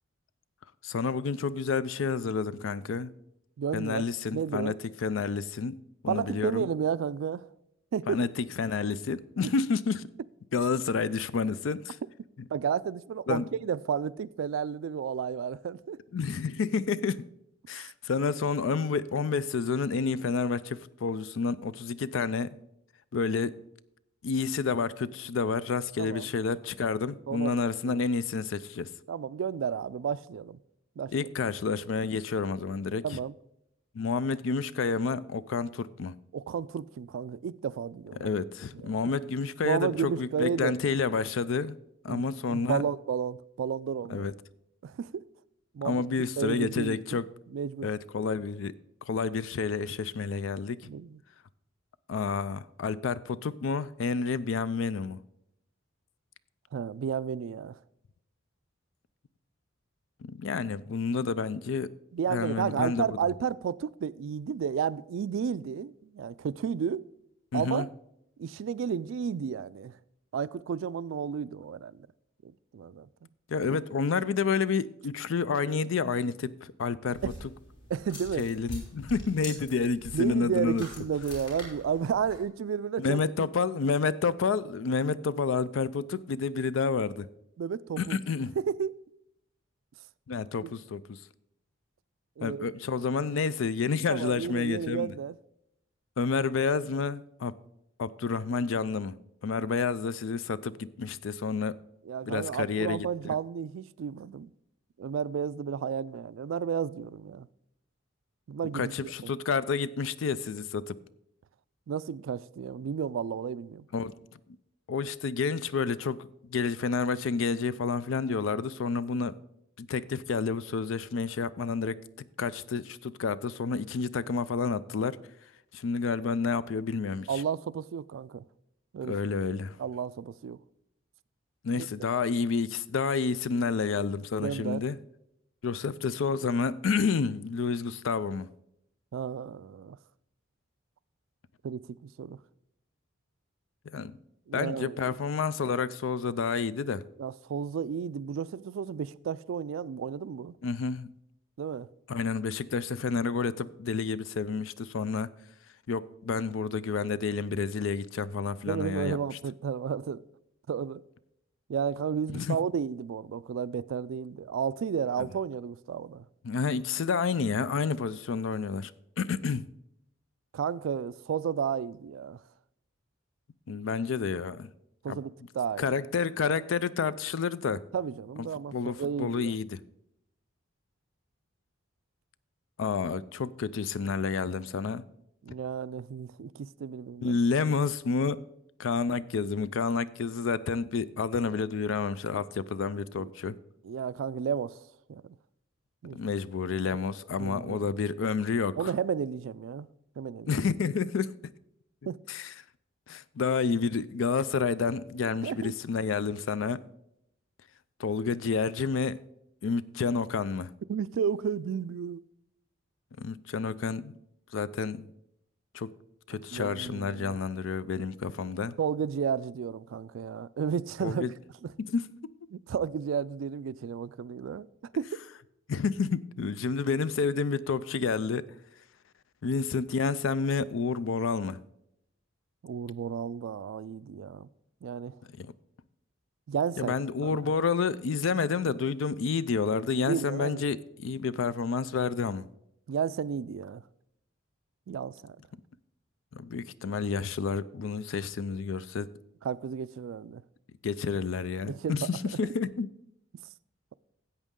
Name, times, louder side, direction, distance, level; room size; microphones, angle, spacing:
voice 1, 0.8-3.1 3.7-4.7 5.0-5.8 6.0-6.7 8.1-10.0 10.5-12.0 13.3-13.5 16.1-17.2 17.7-22.5 23.1-23.6 24.2-28.9 31.1-33.2 33.9-36.2 38.2-41.7 42.0-42.8 44.1-44.3 45.8-47.2 47.8-48.7 49.1-50.8 52.1-55.2 60.2-61.9 62.3-63.1 67.5-67.9 73.5-77.2 78.4-80.8 83.0-87.3 88.0-88.6 90.3-91.2 92.4-95.1 96.2-97.5 98.0-99.2 99.4-101.8 102.2-103.1 108.7-111.0 113.9-114.1 114.9-116.2 116.5-119.4 119.8-122.0 122.4-125.2 125.7-127.3 129.0-129.8 131.6-135.0 135.6-138.5 143.9-144.2 144.5-147.0 150.6-151.1 152.1-155.3 155.9-159.2 162.3-162.6 165.2-165.3 166.4-168.9 169.2-169.7 173.7-174.7 175.1-175.2 175.8-177.8 178.4-178.5 178.7-179.8 182.8-185.0 187.2-188.4 188.8-193.6 196.1-198.8 200.5-201.3 202.3-202.5 203.1-206.8 208.0-209.2 209.6-210.7 213.2-214.1 214.5-215.1 215.7-215.9 216.3-218.8 221.0-221.3 221.9-222.0 225.7-228.4 229.4-231.6 235.4-235.5 236.8-242.5 246.3-249.1 250.8-252.9, left 5 dB, 85° left, 0.4 m, -29 dB
voice 2, 3.6-4.1 4.3-4.8 6.1-7.5 7.9-8.2 12.5-16.0 26.0-26.3 27.3-28.0 29.1-30.6 31.0-31.1 33.0-33.3 36.3-38.3 38.7-39.0 39.6-40.8 42.1-44.3 44.8-45.3 45.7-47.2 47.5-47.9 50.8-51.2 56.7-57.8 62.1-67.1 67.5-67.9 68.4-70.0 70.3-72.1 72.4-73.1 77.2-77.3 77.9-78.5 80.1-83.2 87.6-88.2 88.6-89.0 90.6-90.7 92.4-92.7 94.1-95.4 102.1-104.5 105.0-107.5 108.5-109.1 111.9-113.9 127.3-128.4 128.9-129.2 129.8-130.6 131.7-131.9 134.4-134.9 139.1-140.0 141.6-142.4 144.5-145.2 147.2-150.6 151.6-151.9 158.7-160.2 160.7-161.0 161.7-166.3 170.5-172.4 175.0-176.0 177.9-179.6 185.4-187.4 192.3-192.4 193.2-193.3 193.8-194.8 195.1-195.4 196.0-196.2 197.4-197.9 198.8-199.9 200.2-200.6 202.1-202.2 205.4-205.7 210.9-212.2 216.5-217.4 218.8-221.3 221.6-221.7 222.5-224.7 225.0-225.1 232.6-234.5 234.8-235.2 236.5-237.4 240.1-240.6 242.9-243.8 244.9-245.4 249.4-250.4 251.7-252.4, right 7 dB, 90° right, 0.3 m, -32 dB
sound 1, 77.0-82.4, equal, 65° left, 4.0 m, -44 dB
13.5 x 8.1 x 3.7 m
head